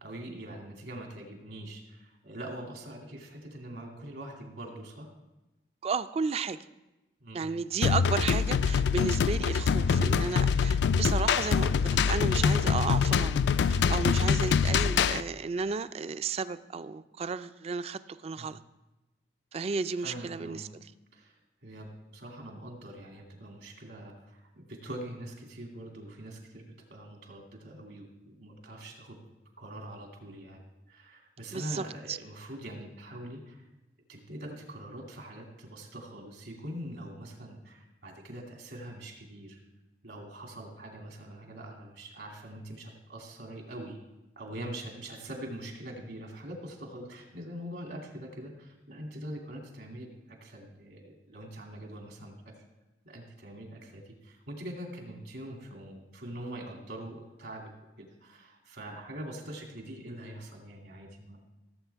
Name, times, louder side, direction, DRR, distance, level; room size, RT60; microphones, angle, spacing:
voice 1, 0.0-5.1 7.2-7.5 18.4-18.5 20.0-20.7 21.1-29.2 29.6-33.7 34.1-39.6 40.0-44.0 44.4-52.5 53.0-57.7 58.0-61.4, right 1 dB, 80° right, 0 dB, 2.5 m, -43 dB
voice 2, 5.8-6.6 7.3-18.6 19.5-20.7 31.5-32.2, right 5 dB, 35° right, 14 dB, 0.3 m, -33 dB
sound 1, 7.8-15.2, left 6 dB, 70° left, 0.3 m, -25 dB
17.0 x 7.7 x 3.5 m, 1.0 s
head